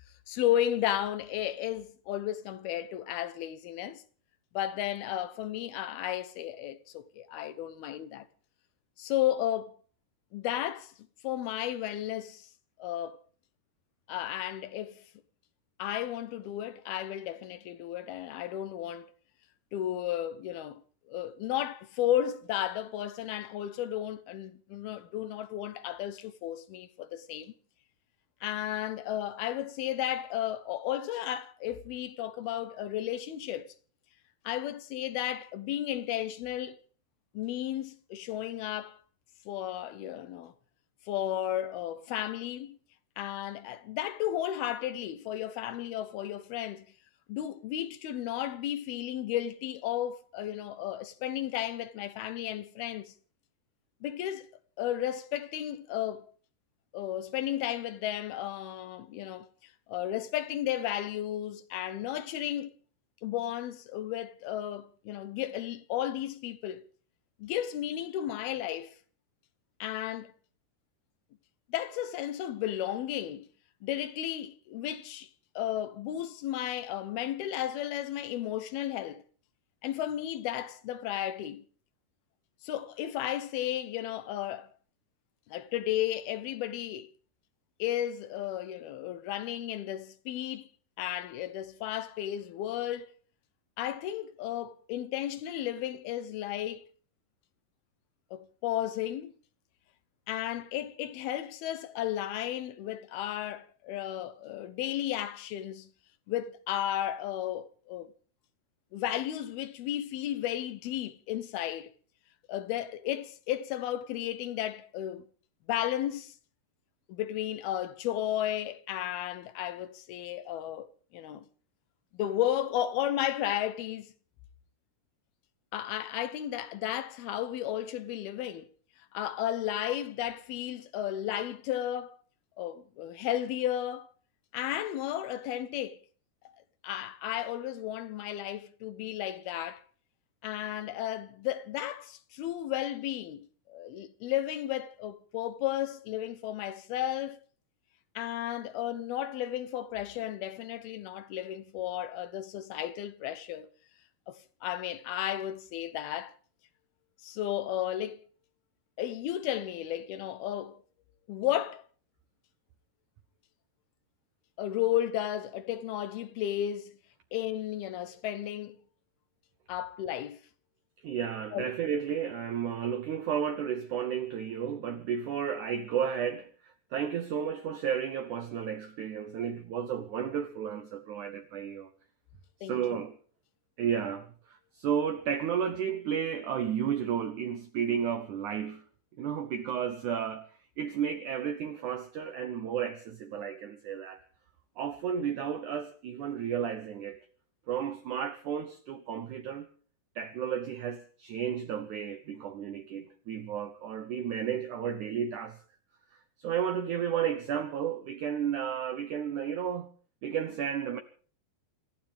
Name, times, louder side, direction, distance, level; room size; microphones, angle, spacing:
voice 1, 0.3-4.0 4.5-8.3 9.0-9.8 10.3-10.9 11.2-12.5 12.8-13.2 14.1-15.0 15.8-19.1 19.7-27.5 28.4-33.7 34.4-36.8 37.3-39.0 39.5-40.5 41.1-42.8 43.2-46.9 47.3-53.1 54.0-54.5 54.8-56.3 56.9-59.5 59.9-62.7 63.2-66.8 67.4-68.9 69.8-70.3 71.7-73.5 73.8-75.3 75.6-79.2 79.8-81.6 82.6-84.7 85.5-87.1 87.8-90.7 91.0-93.1 93.8-96.8 98.3-99.3 100.3-105.9 106.3-108.1 108.9-111.9 112.5-115.3 115.7-116.4 117.1-121.5 122.1-124.1 125.7-128.7 129.1-132.2 132.6-134.1 134.5-136.0 136.8-139.8 140.4-147.4 148.2-153.7 154.3-156.3 157.2-158.2 159.0-160.8 161.3-161.8 164.6-167.0 167.3-168.8 169.7-170.4 171.5-171.7 182.6-182.8, left 12 dB, 75° left, 2.9 m, -33 dB
voice 2, 171.0-181.9 182.6-183.2 183.8-188.8 189.2-194.2 194.8-197.2 197.7-199.7 200.2-205.6 206.4-209.9 210.2-211.0, right 8 dB, 65° right, 2.0 m, -33 dB
27.5 x 15.0 x 3.5 m
omnidirectional pair, 4.6 m